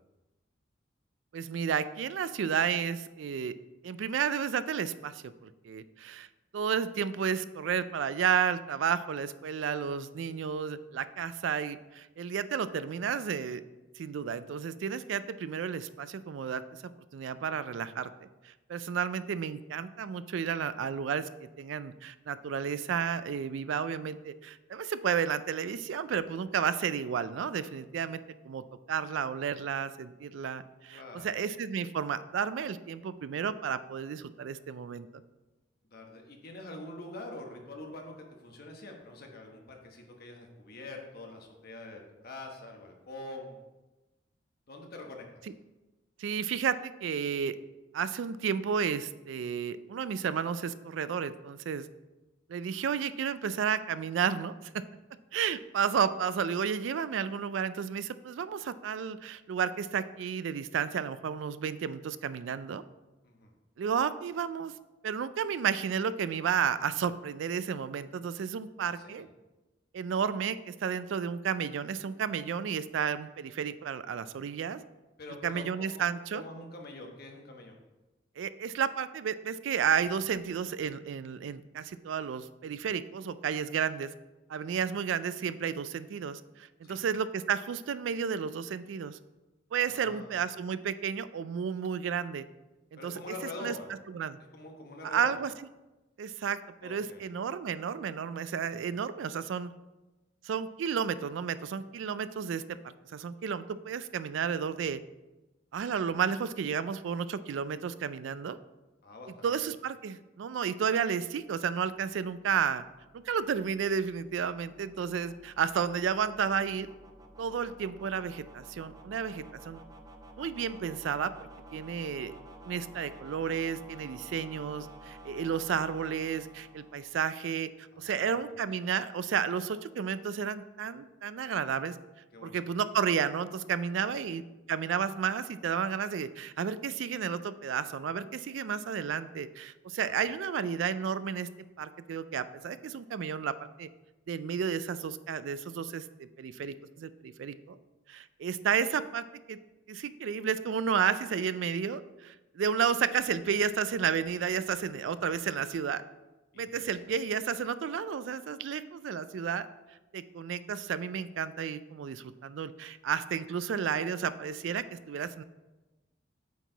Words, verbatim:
Pues mira, aquí en la ciudad es, eh, en primera debes darte el espacio, porque todo el tiempo es correr para allá, el trabajo, la escuela, los niños, la casa, y el día te lo terminas, eh, sin duda. Entonces, tienes que darte primero el espacio, como darte esa oportunidad para relajarte. Personalmente, me encanta mucho ir a la a lugares que tengan naturaleza, eh, viva, obviamente, también se puede ver en la televisión, pero, pues, nunca va a ser igual, ¿no? Definitivamente, como tocarla, olerla, sentirla. O sea, esa es mi forma, darme el tiempo primero para poder disfrutar este momento. Sí. Sí, fíjate que hace un tiempo, este, uno de mis hermanos es corredor, entonces le dije: "Oye, quiero empezar a caminar", ¿no? Paso a paso, le digo: "Oye, llévame a algún lugar". Entonces me dice: "Pues vamos a tal lugar que está aquí de distancia, a lo mejor unos veinte minutos caminando". Le digo: "Ah, okey, vamos". Pero nunca me imaginé lo que me iba a a sorprender ese momento. Entonces, es un parque enorme que está dentro de un camellón, es un camellón y está un periférico a a las orillas. El camellón es ancho. Eh, es la parte, ve ves que hay dos sentidos en en en casi todos los periféricos o calles grandes, avenidas muy grandes, siempre hay dos sentidos. Entonces, lo que está justo en medio de los dos sentidos. Puede ser un pedazo muy pequeño o muy, muy grande. Entonces, ese es un espacio grande. A algo así, exacto, pero es enorme, enorme, enorme, o sea, enorme, o sea, son son kilómetros, no metros, son kilómetros de este parque, o sea, son kilómetros. Tú puedes caminar alrededor de, ¡hala!, lo más lejos que llegamos fueron ocho kilómetros caminando, y todo eso es parque. No, no, y todavía le sigo, o sea, no alcancé nunca nunca lo terminé definitivamente. Entonces, hasta donde ya aguantaba ir, todo el tiempo era vegetación, una vegetación muy bien pensada, porque tiene mezcla de colores, tiene diseños, eh, los árboles, el paisaje, o sea, era un caminar, o sea, los ocho kilómetros eran tan, tan agradables, porque, pues, no corría, ¿no? Entonces, caminaba y caminabas más y te daban ganas de a ver qué sigue en el otro pedazo, ¿no? A ver qué sigue más adelante. O sea, hay una variedad enorme en este parque, te digo que a pesar de que es un camellón, la parte de en medio de esas dos ca de esos dos, este, periféricos, que es el periférico, está esa parte que es increíble, es como un oasis ahí en medio. De un lado sacas el pie y ya estás en la avenida, ya estás en otra vez en la ciudad. Metes el pie y ya estás en otro lado, o sea, estás lejos de la ciudad, te conectas, o sea, a mí me encanta ir como disfrutando hasta incluso el aire, o sea, pareciera que estuvieras en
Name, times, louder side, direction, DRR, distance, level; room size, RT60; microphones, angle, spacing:
voice 1, 1.3-3.5 3.8-6.3 6.5-13.6 14.0-21.3 21.6-35.1 46.2-47.6 47.9-51.9 52.5-54.8 55.3-62.8 63.8-64.7 65.0-69.3 69.9-74.8 75.4-76.4 78.4-84.1 84.5-89.2 89.7-92.5 92.9-93.2 93.6-93.8 94.1-94.4 95.0-95.5 96.2-99.7 100.4-105.0 105.7-108.6 109.3-112.8 113.1-116.9 117.4-119.8 120.4-121.3 121.7-122.3 122.7-127.7 128.0-132.0 132.4-134.4 134.7-141.5 141.8-143.5 143.8-143.9 144.3-146.0 146.4-147.8 148.1-149.6 149.9-156.0 156.6-159.7 160.1-165.4, right 7 dB, 75° right, 15 dB, 0.3 m, -32 dB
voice 2, 30.9-31.3 35.9-43.6 44.7-45.5 63.2-63.5 68.8-69.2 75.2-77.8 84.6-84.8 86.8-87.0 89.8-90.4 93.0-93.9 94.5-95.3 96.8-97.3 109.0-109.5 127.9-128.2 132.3-132.6 134.0-134.1 140.0-140.2 156.5-156.8, left 2 dB, 55° left, 2 dB, 1.1 m, -45 dB
sound 1, 111.5-127.6, right 1 dB, 20° right, 0.5 m, -52 dB
8.2 x 4.6 x 3.9 m, 1.1 s
head